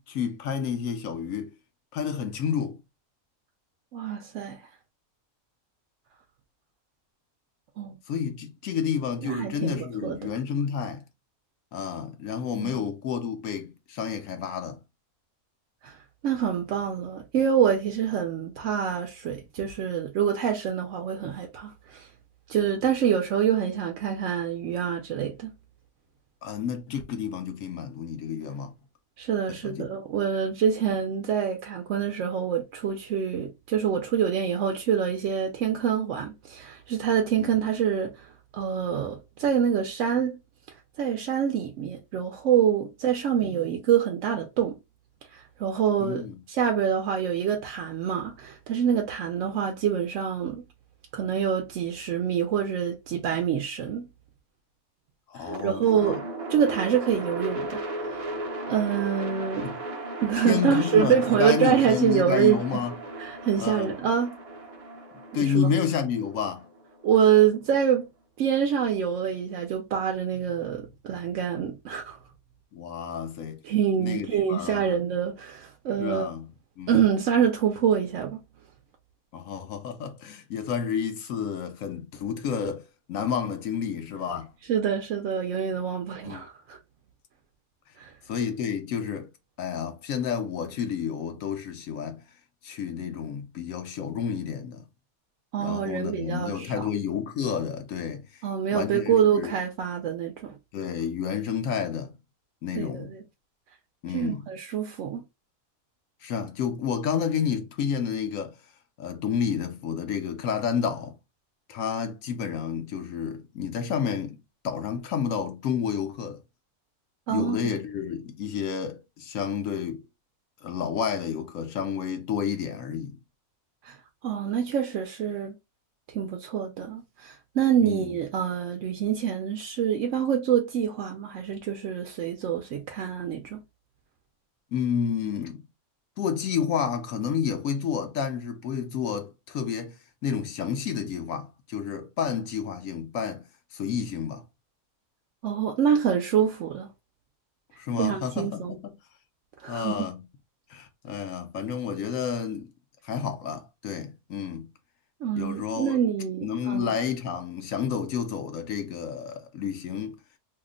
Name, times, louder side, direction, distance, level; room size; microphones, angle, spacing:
voice 1, 0.0-1.5 1.9-2.8 8.1-11.0 11.7-14.8 26.4-28.7 29.5-29.9 37.4-37.5 46.0-46.4 55.3-56.2 59.6-59.8 60.4-62.9 63.6-63.9 65.3-66.7 72.7-73.6 74.0-75.0 76.0-77.0 79.3-82.8 83.1-84.5 86.2-86.4 88.3-89.3 89.6-92.2 92.6-94.8 95.6-98.4 98.7-99.5 100.7-102.2 102.6-103.1 104.0-104.5 106.2-108.6 109.0-111.2 111.7-114.4 114.6-116.4 117.3-120.0 120.6-123.2 127.8-128.2 134.7-135.6 136.2-140.0 140.2-144.4 147.8-148.9 149.7-150.2 150.7-152.7 153.0-154.7 155.4-156.0 156.4-160.1, left 7 dB, 70° left, 1.0 m, -30 dB
voice 2, 3.9-4.6 7.8-8.0 9.2-10.3 12.6-12.7 15.8-16.0 16.2-22.1 22.5-25.5 29.2-38.3 38.5-40.4 41.0-44.8 45.3-50.6 51.1-54.1 55.4-58.3 58.7-59.7 60.2-62.6 63.2-64.4 65.3-65.7 67.0-68.1 68.4-72.2 73.6-76.3 76.9-78.4 84.7-86.8 88.0-88.1 95.5-96.9 98.4-100.5 102.7-103.2 104.1-105.2 117.3-117.6 123.8-124.0 124.2-125.6 126.1-133.6 145.4-146.9 148.0-148.8 149.6-150.1 155.2-156.9, right 8 dB, 70° right, 0.8 m, -26 dB
sound 1, 55.4-67.6, right 2 dB, 40° right, 0.5 m, -36 dB
2.8 x 2.0 x 3.6 m
omnidirectional pair, 1.5 m